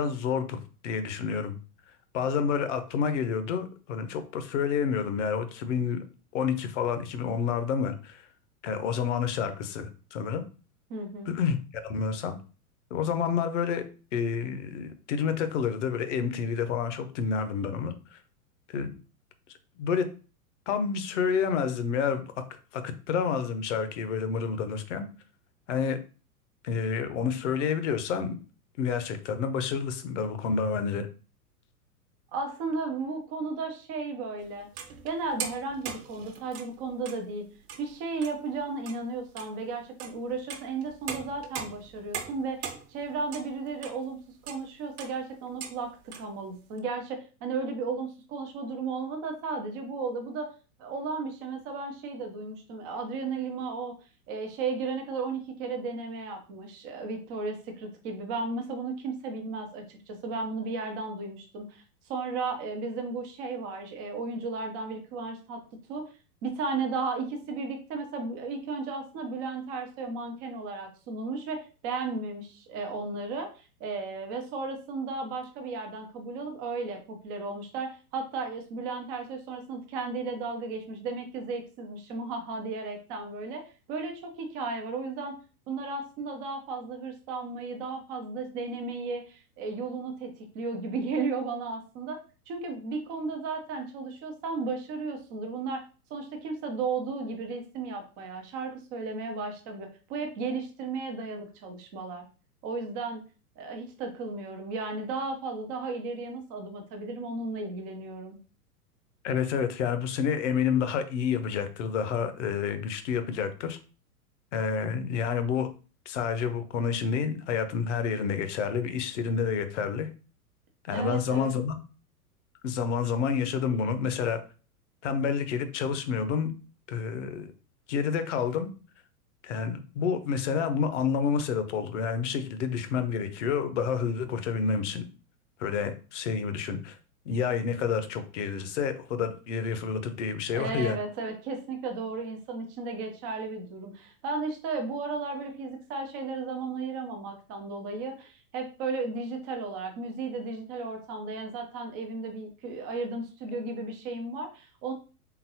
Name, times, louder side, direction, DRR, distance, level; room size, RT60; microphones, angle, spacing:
voice 1, 0.0-1.6 2.1-6.0 6.3-8.2 8.6-10.4 11.3-11.6 11.8-12.4 12.9-13.9 14.1-18.2 18.7-18.9 19.8-20.1 20.7-22.3 22.7-25.1 25.7-26.0 26.6-28.3 28.8-31.1 109.2-113.8 114.5-115.7 116.1-120.1 120.8-121.8 122.6-124.4 125.0-126.5 126.9-127.5 127.9-128.7 129.4-135.0 135.6-137.0 137.3-141.0, left 6 dB, 50° left, 9 dB, 0.8 m, -29 dB
voice 2, 10.9-11.4 32.3-34.7 35.0-37.5 37.8-50.5 50.8-54.0 54.3-61.8 62.1-65.6 65.9-66.1 66.4-83.6 83.9-85.4 85.7-92.2 92.5-95.8 96.1-102.2 102.6-103.2 103.6-108.4 120.9-121.6 140.5-154.9, right 4 dB, 15° right, 4 dB, 0.3 m, -34 dB
sound 1, 34.4-37.2 37.6-37.8 38.2-38.5 38.9-39.1 39.4-39.5 40.0-44.1 44.4-44.7 45.0-45.2 45.6-45.8 46.1-46.3 46.8-46.9, right 7 dB, 45° right, 0.9 m, -40 dB
3.9 x 3.7 x 2.8 m, 0.36 s
figure-of-eight pair, 105°, 45 cm